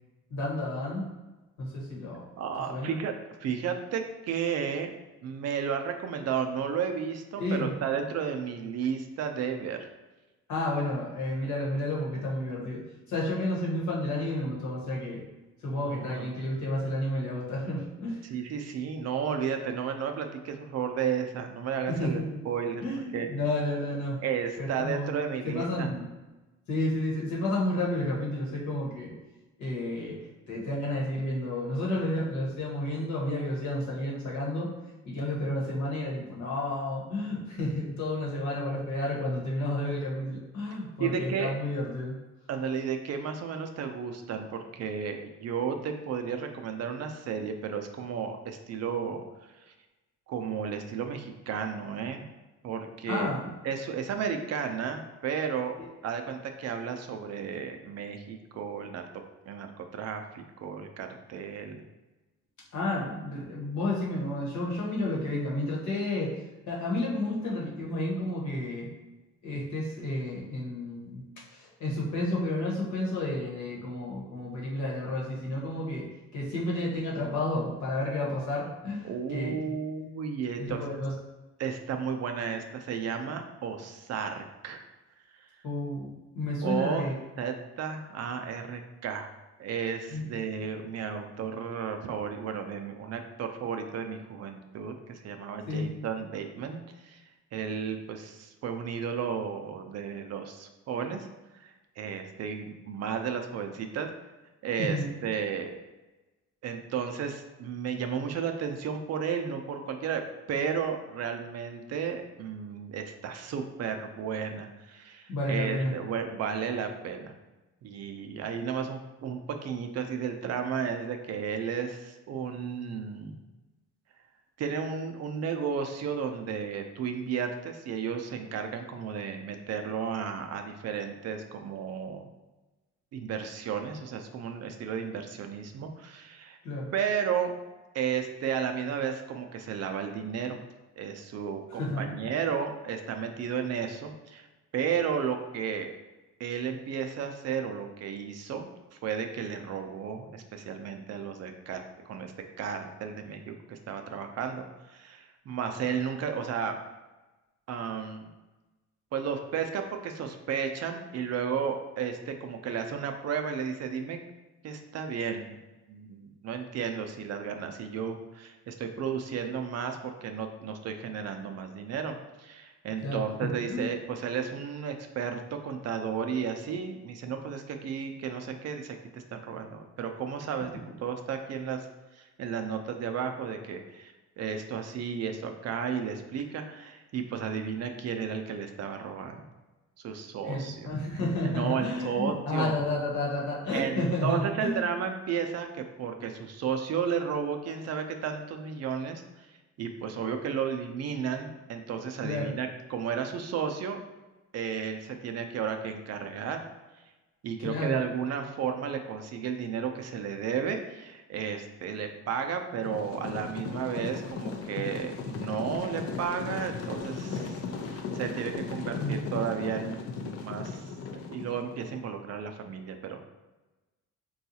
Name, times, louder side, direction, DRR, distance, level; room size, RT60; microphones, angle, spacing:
voice 1, 0.3-1.1 1.6-2.2 2.7-3.0 7.4-7.7 10.5-12.8 13.1-15.2 15.6-18.2 21.9-22.4 22.8-24.2 24.6-25.1 25.4-26.1 26.7-29.1 29.6-30.2 30.5-34.7 35.0-42.1 53.1-53.5 62.7-66.3 66.7-68.9 69.4-71.2 71.5-76.0 76.3-79.7 80.6-81.1 85.6-86.1 86.3-87.1 90.1-90.3 95.7-95.9 104.8-105.1 115.3-115.9 136.6-136.9 141.8-142.1 173.0-173.2 173.7-173.8 190.4-194.9 202.2-202.5 207.6-208.0 218.9-219.4, left 1 dB, 70° left, -3 dB, 1.1 m, -31 dB
voice 2, 2.4-3.1 3.4-4.9 5.2-9.9 15.8-16.3 18.3-22.8 23.1-23.3 24.2-25.9 41.0-41.5 42.5-49.2 49.7-49.8 50.3-52.3 52.6-53.3 53.6-55.8 56.0-59.0 59.5-61.8 79.0-81.0 81.6-84.8 86.6-87.1 87.4-89.3 89.6-97.2 97.5-101.3 101.6-104.1 104.6-105.7 106.6-117.3 117.8-123.4 124.6-132.3 133.1-136.6 136.9-137.5 137.9-140.6 141.0-144.5 144.7-145.9 146.4-151.8 152.1-152.3 152.6-156.7 157.7-158.3 159.1-164.2 164.6-165.6 165.9-181.9 182.2-189.4 190.0-190.9 191.4-192.7 193.7-199.5 199.8-204.0 204.5-206.6 207.4-217.6 217.9-223.2, right 7 dB, 60° right, 5 dB, 0.4 m, -33 dB
sound 1, 212.8-221.9, left 5 dB, 50° left, 0.5 m, -37 dB
3.9 x 2.3 x 2.7 m, 1.1 s
cardioid pair, 90°, 30 cm